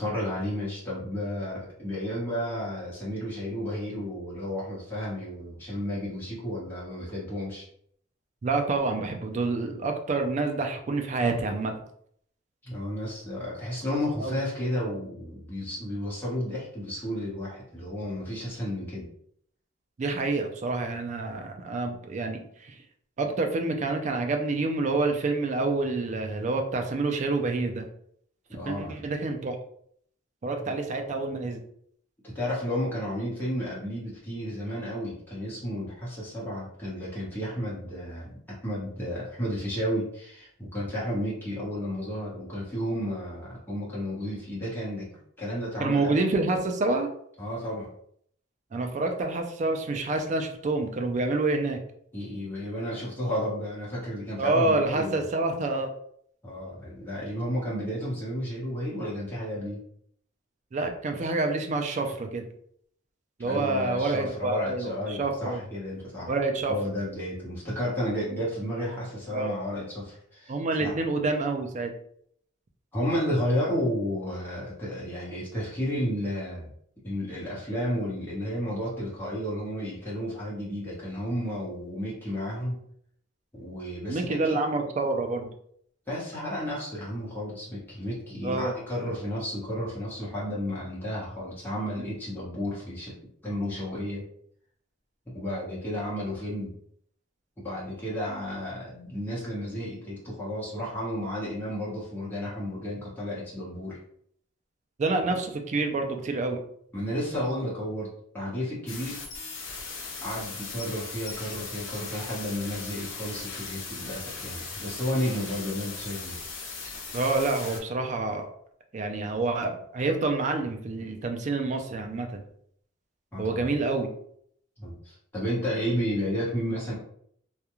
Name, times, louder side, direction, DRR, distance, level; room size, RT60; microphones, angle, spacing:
voice 1, 0.0-7.7 12.6-19.1 28.5-29.0 32.2-38.3 38.6-46.2 47.4-47.9 52.1-55.2 56.4-59.8 63.4-66.3 66.6-70.5 70.8-70.9 72.9-76.7 77.0-82.8 83.5-84.6 86.1-93.1 93.4-94.2 95.3-96.7 97.6-104.0 105.2-105.4 106.9-108.1 108.3-109.2 110.2-116.4 123.3-123.7 124.8-126.9, equal, 10° left, -8 dB, 1.0 m, -32 dB
voice 2, 8.4-11.7 14.2-14.4 20.0-22.8 23.2-27.9 28.7-29.6 30.4-31.6 45.8-47.1 48.7-51.8 54.4-55.9 60.7-62.5 63.4-65.6 66.3-66.8 69.3-69.5 70.5-71.9 84.1-85.5 88.4-88.8 105.0-106.6 117.1-118.5 118.9-122.4 123.4-124.1, right 3 dB, 40° right, 4 dB, 0.4 m, -28 dB
sound 1, 108.9-117.8, left 4 dB, 80° left, 0.6 m, -38 dB
2.3 x 2.2 x 2.9 m, 0.66 s
head